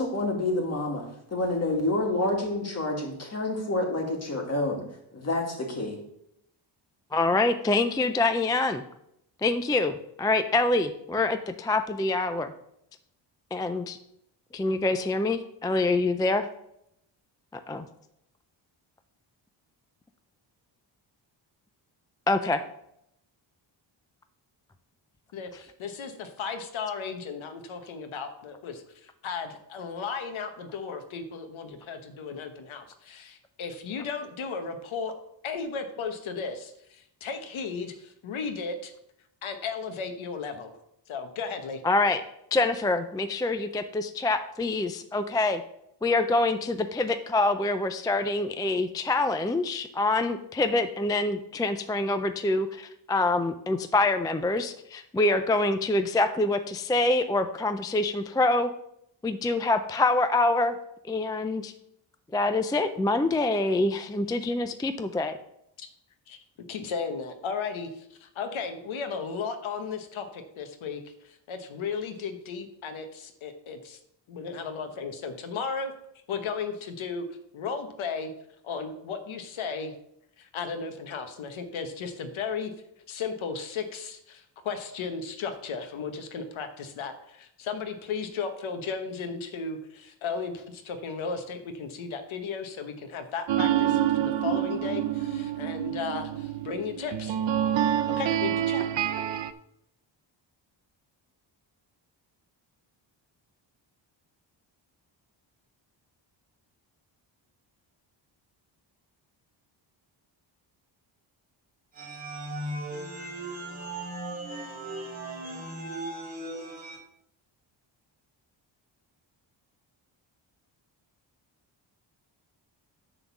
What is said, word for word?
don't want to be the mama. They want to know you're large in charge and caring for it like it's your own. That's the key. All right. Thank you, Diane. Thank you. All right, Ellie, we're at the top of the hour. And can you guys hear me? Ellie, are you there? Uh-oh. Okay. This is the five-star agent I'm talking about that was had a line out the door of people that wanted her to do an open house. If you don't do a report anywhere close to this, take heed, read it, and elevate your level. So go ahead, Lee. All right, Jennifer, make sure you get this chat, please. Okay, we are going to the pivot call where we're starting a challenge on pivot and then transferring over to um, Inspire members. We are going to Exactly What to Say or Conversation Pro. We do have Power Hour, and that is it. Monday, Indigenous People Day. We keep saying that. All righty. Okay, we have a lot on this topic this week. Let's really dig deep, and it's it, it's we're going to have a lot of things. So tomorrow we're going to do role play on what you say at an open house, and I think there's just a very simple six question structure, and we're just going to practice that. Somebody please drop Phil Jones into early birds talking real estate. We can see that video, so we can have that practice for the following day, and uh, bring your tips. Okay, read the chat.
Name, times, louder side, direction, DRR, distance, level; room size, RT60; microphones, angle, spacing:
voice 1, 0.0-4.8 5.1-6.0, left 2 dB, 35° left, 1 dB, 2.2 m, -28 dB
voice 2, 7.1-8.8 9.4-12.5 13.5-14.0 14.5-16.5 17.5-17.9 22.3-22.6 41.8-42.2 42.5-45.6 46.0-58.7 59.2-60.7 61.0-61.7 62.3-65.3, left 2 dB, 10° left, 8 dB, 0.3 m, -25 dB
voice 3, 25.3-35.1 35.4-38.9 39.4-40.7 41.1-41.8 65.8-65.9 66.3-66.4 66.7-74.0 74.3-75.9 76.3-77.2 77.5-78.3 78.6-79.9 80.4-82.7 83.1-97.4 98.1-98.9, left 5 dB, 85° left, 7 dB, 1.2 m, -35 dB
sound 1, 93.5-99.5, right 11 dB, 65° right, 0.7 m, -27 dB
sound 2, 111.9-117.0, right 1 dB, 20° right, 3.1 m, -37 dB
10.0 x 3.9 x 7.0 m, 0.77 s
wide cardioid pair, 145°, 46 cm